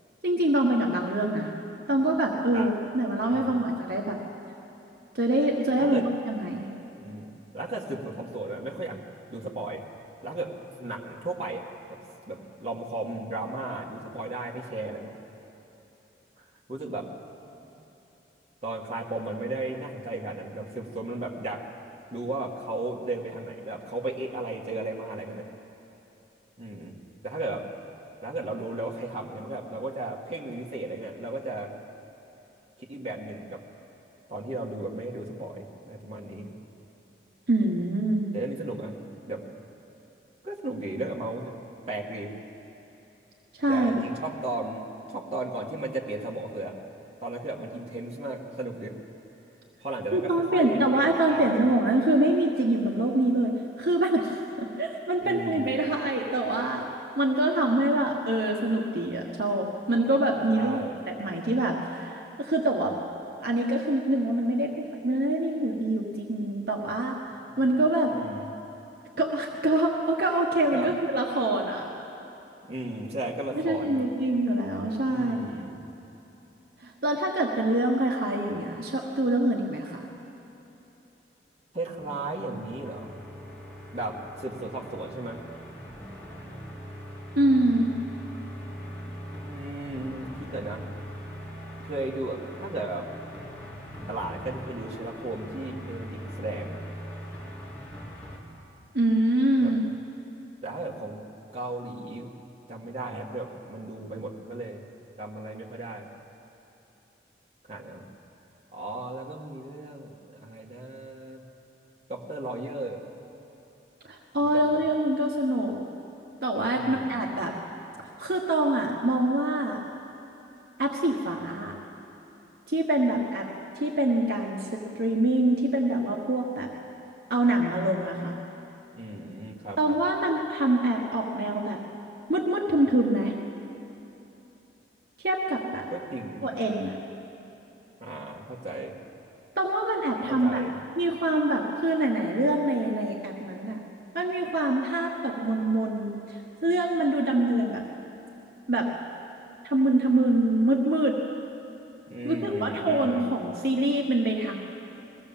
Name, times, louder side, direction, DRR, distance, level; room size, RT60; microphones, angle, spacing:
voice 1, 0.2-1.5 1.9-4.2 5.1-6.7 37.5-38.3 43.6-43.9 50.1-53.5 53.8-60.8 61.1-62.9 63.4-67.1 67.6-68.1 69.2-71.9 73.5-75.5 76.8-80.1 87.3-87.9 98.9-99.8 114.0-115.9 116.4-117.5 118.2-119.8 120.8-121.8 122.7-123.5 123.8-126.7 127.3-128.4 129.8-131.8 132.3-133.3 135.2-135.9 136.4-137.0 139.6-140.6 141.0-143.8 144.1-147.8 148.7-148.9 149.6-151.2 152.2-154.6, right 1 dB, 60° right, -1 dB, 1.3 m, -25 dB
voice 2, 3.2-3.6 5.8-6.1 7.0-9.0 9.3-9.8 10.2-11.6 11.9-15.1 16.7-17.1 17.6-17.7 18.6-21.6 22.1-25.4 26.6-26.9 27.2-27.7 28.2-31.7 32.8-33.6 34.3-36.6 38.3-39.0 39.3-39.4 40.4-41.5 41.9-42.3 43.7-46.8 47.2-48.9 49.8-51.7 55.2-55.7 60.5-61.0 67.5-67.6 68.1-68.5 70.7-70.9 72.7-74.1 75.1-75.8 81.7-83.2 83.9-85.4 89.5-90.8 91.8-93.1 94.1-96.8 99.6-99.7 100.6-101.2 101.5-102.3 102.7-104.8 105.2-106.1 107.6-108.1 108.7-111.4 112.1-113.0 114.4-114.8 116.7-117.2 128.9-129.8 135.9-136.4 138.0-138.9 140.3-140.8 152.1-153.2, right 2 dB, 35° right, -3 dB, 1.9 m, -35 dB
sound 1, 81.9-98.4, equal, 10° left, 2.6 m, -41 dB
22.0 x 16.5 x 7.2 m, 3.0 s
head